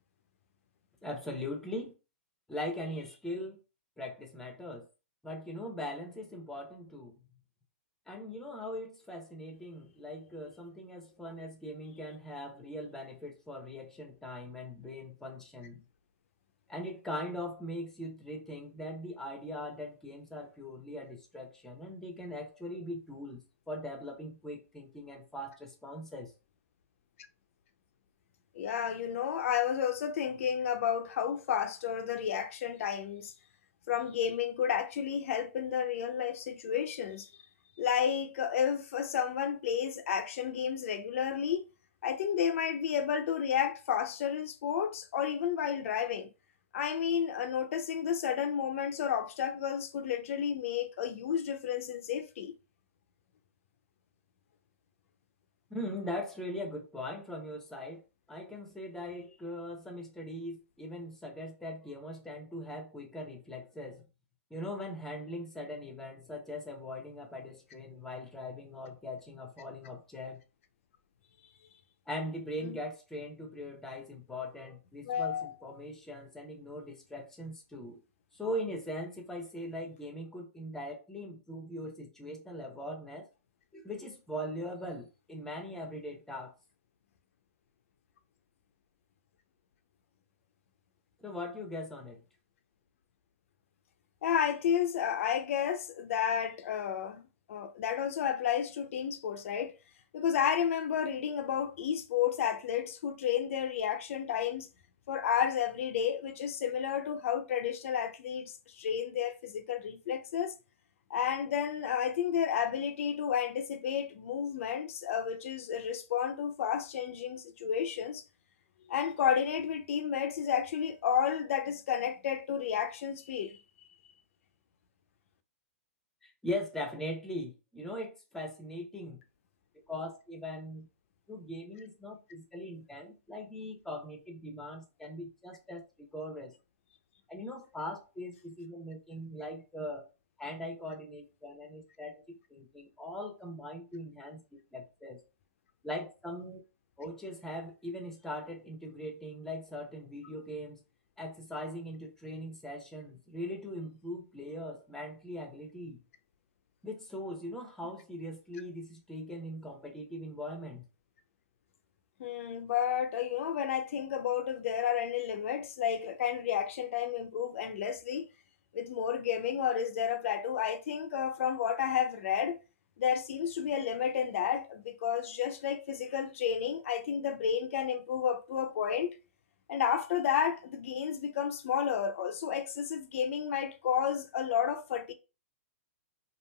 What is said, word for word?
Absolutely. Like any skill, practice matters. But you know, balance is important too. And you know how it's fascinating, like uh, something as fun as gaming can have real benefits for reaction time and brain function. And it kind of makes you rethink that the idea that games are purely a distraction and they can actually be tools for developing quick thinking and fast responses. Yeah, you know, I was also thinking about how faster the reaction times from gaming could actually help in the real life situations. Like, uh, if someone plays action games regularly, I think they might be able to react faster in sports or even while driving. I mean, uh, noticing the sudden moments or obstacles could literally make a huge difference in safety. Hmm, that's really a good point from your side. I can say that uh, some studies even suggest that gamers tend to have quicker reflexes. You know, when handling sudden events such as avoiding a pedestrian while driving or catching a falling object, and the brain gets trained to prioritize important visual informations and ignore distractions too. So, in a sense, if I say like gaming could indirectly improve your situational awareness, which is valuable in many everyday tasks. So what you guess on it? Yeah, I think uh, I guess that uh, uh, that also applies to team sports, right? Because I remember reading about esports athletes who train their reaction times for hours every day, which is similar to how traditional athletes train their physical reflexes. And then uh, I think their ability to anticipate movements, uh, which is respond to fast changing situations, and coordinate with teammates is actually all that is connected to reaction speed. Yes, definitely. You know, it's fascinating because even though gaming is not physically intense, like the cognitive demands can be just as rigorous. And you know, fast-paced decision making like uh, hand-eye coordination and strategic thinking all combine to enhance reflexes. Like some coaches have even started integrating like certain video games, exercising into training sessions, really to improve players' mentally agility, which shows you know how seriously this is taken in competitive environments. Hmm, but uh, you know, when I think about if there are any limits, like can reaction time improve endlessly with more gaming, or is there a plateau? I think uh, from what I have read, there seems to be a limit in that because just like physical training, I think the brain can improve up to a point, and after that, the gains become smaller. Also, excessive gaming might cause a lot of fatigue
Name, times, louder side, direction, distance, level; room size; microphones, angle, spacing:
voice 1, 1.0-2.0 2.5-3.6 4.0-4.9 5.2-7.2 8.1-15.8 16.7-26.3 55.7-58.0 58.3-64.0 64.5-70.4 72.1-78.0 78.3-83.3 83.7-86.5 91.2-92.2 126.2-129.2 129.9-130.9 131.3-136.5 137.3-140.1 140.4-144.4 144.7-145.2 145.8-146.6 147.0-150.8 151.2-156.0 156.8-160.8, left 1 dB, 5° left, 0.7 m, -41 dB
voice 2, 28.5-33.3 33.9-37.3 37.8-41.6 42.0-46.3 46.7-52.5 72.6-72.8 75.0-75.5 94.2-97.2 97.5-99.7 100.1-104.7 105.1-110.5 111.1-118.2 118.9-123.6 162.2-168.3 168.7-172.6 173.0-179.2 179.7-185.1, left 8 dB, 60° left, 0.5 m, -31 dB
3.0 x 2.5 x 2.2 m
hypercardioid pair, 120°, 8 cm